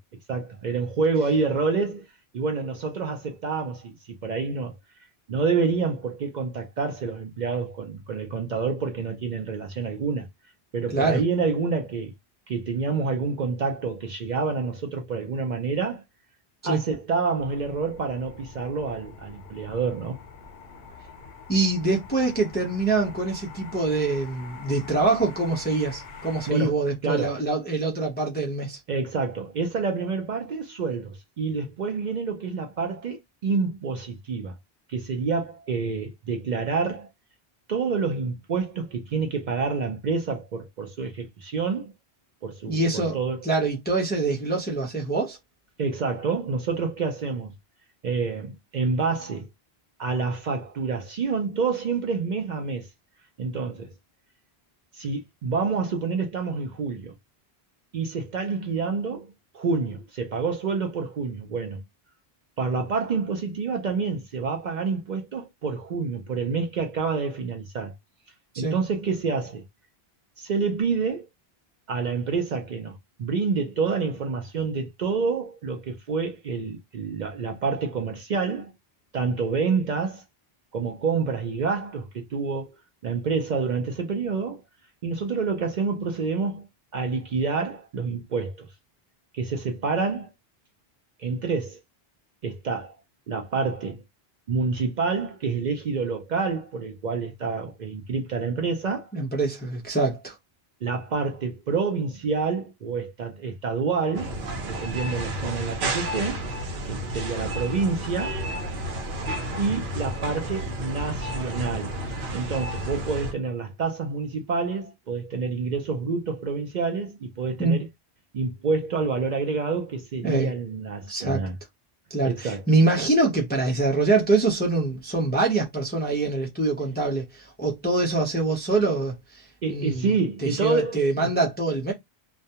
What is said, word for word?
exacto. Era un juego ahí de roles y bueno, nosotros aceptábamos, si, si por ahí no, no deberían por qué contactarse los empleados con, con el contador porque no tienen relación alguna, pero claro, por ahí en alguna que, que teníamos algún contacto o que llegaban a nosotros por alguna manera, sí, aceptábamos el error para no pisarlo al, al empleador, ¿no? Y después de que terminaban con ese tipo de, de trabajo, ¿cómo seguías? ¿Cómo seguías bueno, vos después claro, la, la, la otra parte del mes? Exacto. Esa es la primera parte, sueldos. Y después viene lo que es la parte impositiva, que sería eh, declarar todos los impuestos que tiene que pagar la empresa por, por su ejecución. Por su, y eso, por todo. Claro, ¿y todo ese desglose lo haces vos? Exacto. ¿Nosotros qué hacemos? Eh, en base a la facturación, todo siempre es mes a mes. Entonces, si vamos a suponer estamos en julio y se está liquidando junio, se pagó sueldo por junio, bueno, para la parte impositiva también se va a pagar impuestos por junio, por el mes que acaba de finalizar. Sí. Entonces, ¿qué se hace? Se le pide a la empresa que nos brinde toda la información de todo lo que fue el, la, la parte comercial, tanto ventas como compras y gastos que tuvo la empresa durante ese periodo, y nosotros lo que hacemos, procedemos a liquidar los impuestos, que se separan en tres. Está la parte municipal, que es el ejido local por el cual está inscripta la empresa. La empresa, exacto. La parte provincial o estadual, dependiendo de la zona en la que esté, que sería la provincia, y la parte nacional. Entonces, vos podés tener las tasas municipales, podés tener ingresos brutos provinciales y podés tener mm. impuesto al valor agregado, que sería eh, el nacional. Exacto, claro. Exacto. Me imagino que para desarrollar todo eso son, un, son varias personas ahí en el estudio contable, o todo eso haces vos solo. Eh, eh, sí, te, lleva, todo, te demanda todo el mes.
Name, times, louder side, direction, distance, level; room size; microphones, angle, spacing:
voice 1, 0.3-2.1 2.3-4.0 4.2-4.7 5.3-10.3 10.7-12.1 12.5-16.0 16.6-20.2 26.5-26.8 27.0-27.4 28.9-34.5 34.9-37.1 37.7-41.9 42.4-43.4 45.8-47.5 48.0-49.5 50.0-52.9 53.4-53.9 54.9-57.1 57.9-61.8 62.6-67.9 68.6-69.6 70.4-71.3 71.9-78.7 79.1-80.2 80.7-82.8 83.0-84.6 85.0-86.7 86.9-88.7 89.3-90.3 91.2-91.8 92.4-92.9 93.3-94.0 94.5-99.1 100.8-104.3 104.6-106.4 106.9-108.4 109.6-111.9 112.3-117.9 118.3-121.5 122.2-122.6 129.6-131.3, right 4 dB, 55° right, 0.6 m, -28 dB
voice 2, 10.9-11.2 16.6-16.8 21.5-28.8 42.7-43.2 43.4-45.4 68.5-68.8 99.1-100.4 117.6-117.8 120.2-120.5 121.1-121.4 122.1-130.1 130.4-131.9, right 3 dB, 15° left, 0.4 m, -24 dB
sound 1, 17.4-26.5, left 5 dB, 70° left, 0.8 m, -45 dB
sound 2, 104.1-113.3, right 1 dB, 85° right, 0.9 m, -31 dB
2.3 x 2.1 x 2.7 m
omnidirectional pair, 1.0 m